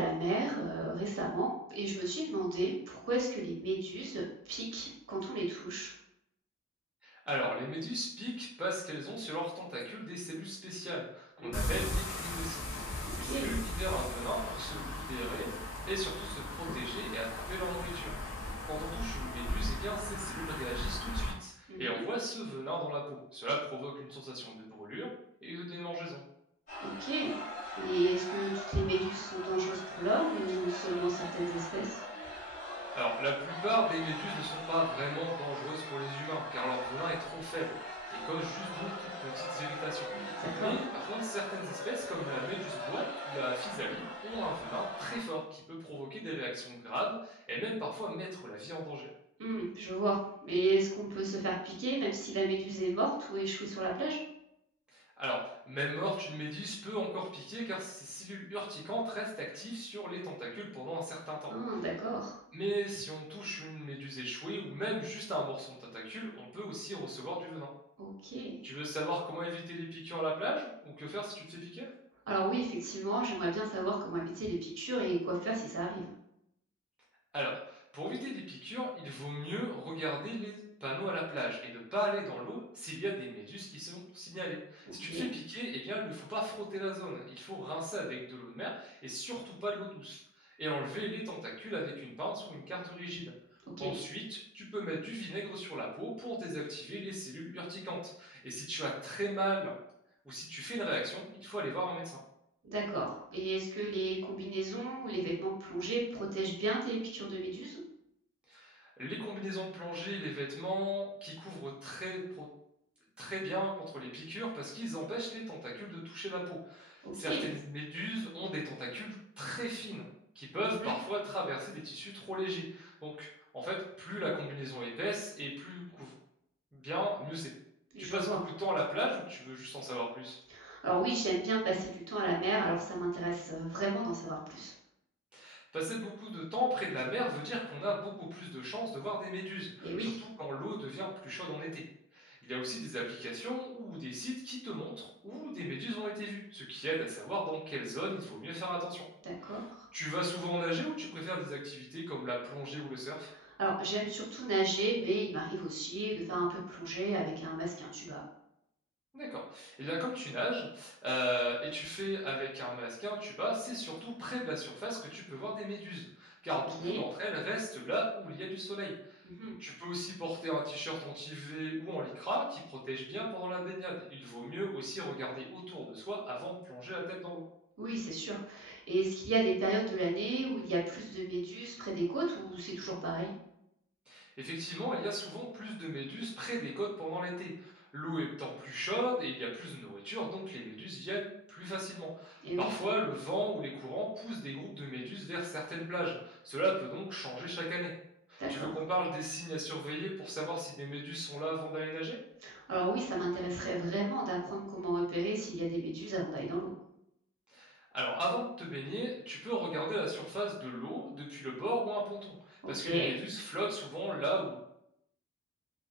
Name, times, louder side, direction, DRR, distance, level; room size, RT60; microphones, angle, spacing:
voice 1, 0.0-4.2 4.5-5.9 11.4-11.8 13.1-13.5 21.7-22.0 26.8-27.4 27.8-32.0 40.1-40.7 49.4-54.2 61.5-62.4 68.0-68.6 72.3-76.1 84.9-85.3 93.1-93.2 93.8-93.9 102.6-107.8 117.0-117.5 120.6-120.9 127.9-128.4 130.5-134.8 139.8-140.2 149.2-149.9 153.6-158.2 166.8-167.0 169.3-169.5 177.8-183.3 192.4-192.7 198.4-198.7 202.4-206.7 212.8-213.1, right 2 dB, 80° right, -1 dB, 0.7 m, -34 dB
voice 2, 7.0-15.5 15.9-18.1 18.5-25.1 25.4-26.2 32.7-49.1 54.9-61.9 62.5-67.7 68.6-71.9 77.3-93.2 93.8-99.7 100.2-102.2 108.5-112.5 113.2-120.0 120.3-123.3 123.5-126.1 126.7-127.5 128.0-130.4 135.3-141.8 142.1-149.0 149.4-153.3 159.1-169.2 169.6-177.4 184.1-197.9 198.3-202.2 207.5-214.6, equal, 5° right, -6 dB, 0.5 m, -38 dB
sound 1, 11.5-21.3, left 1 dB, 80° left, 0.5 m, -38 dB
sound 2, 26.7-45.2, equal, 35° left, 0.7 m, -41 dB
2.5 x 2.0 x 2.4 m, 0.75 s
head